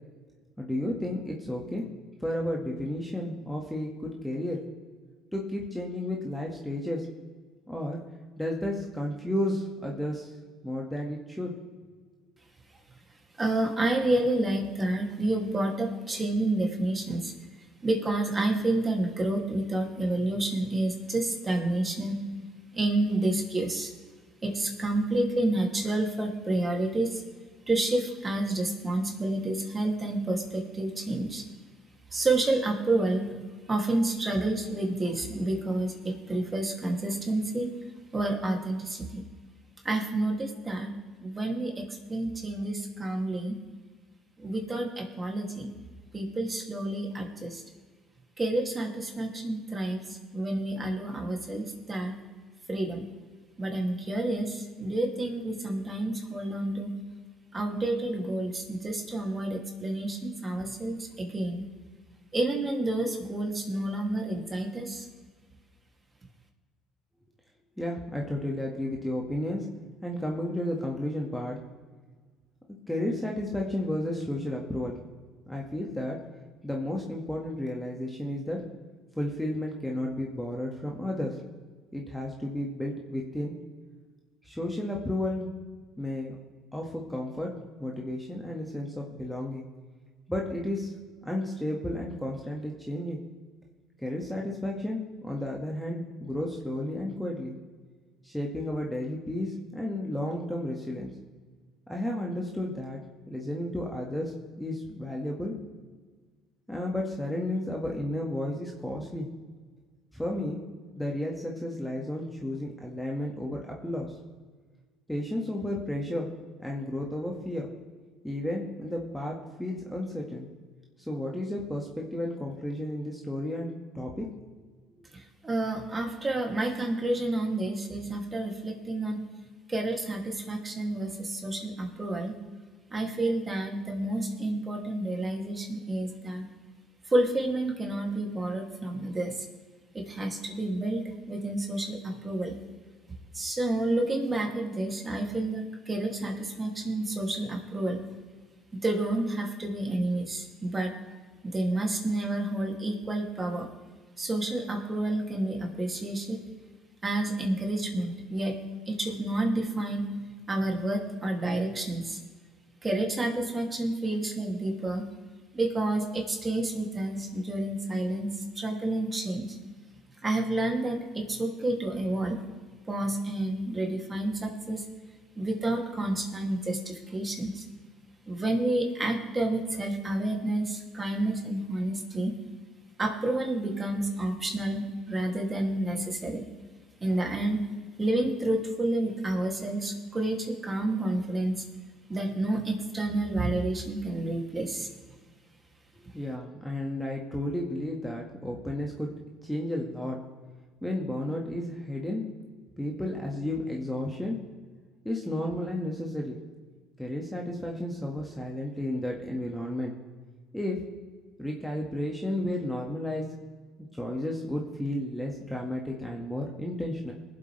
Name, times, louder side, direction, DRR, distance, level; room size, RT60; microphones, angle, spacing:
voice 1, 0.6-1.8 2.2-4.6 5.3-7.1 7.7-8.0 8.4-10.3 10.6-11.5 67.8-69.7 70.0-71.6 72.9-75.0 75.5-76.2 76.6-78.6 79.1-81.4 81.9-83.5 84.4-85.5 86.0-86.3 86.7-87.5 87.8-89.7 90.3-90.9 91.2-93.2 94.0-97.5 98.2-101.1 101.9-103.0 103.3-104.3 104.6-105.5 106.7-109.3 110.1-110.6 110.9-114.1 115.1-116.3 116.6-117.7 118.2-120.5 121.1-124.3 196.1-200.2 200.8-202.2 202.8-204.4 205.0-206.4 207.0-209.9 210.5-210.8 211.4-213.2 213.9-217.1, left 1 dB, 5° left, -1 dB, 1.8 m, -32 dB
voice 2, 13.4-17.3 17.8-22.2 22.7-23.9 24.4-27.2 27.7-31.4 32.1-33.3 33.7-37.7 38.1-39.3 39.8-40.9 41.2-43.6 44.4-45.7 46.1-47.6 48.4-52.2 52.7-53.0 53.6-56.9 57.5-61.7 62.3-65.1 125.1-129.2 129.7-132.4 132.9-136.5 137.1-139.3 139.9-142.6 143.3-148.0 148.7-150.9 151.4-153.7 154.2-156.4 157.0-158.6 158.9-160.1 160.5-162.2 162.8-165.1 165.5-169.6 170.2-172.4 172.9-174.8 175.4-177.6 178.3-182.3 183.0-186.4 187.0-187.6 188.0-191.6 192.1-194.9, right 2 dB, 25° right, 1 dB, 2.6 m, -29 dB
22.5 x 7.9 x 3.4 m, 1.4 s
supercardioid pair, 75°, 0 cm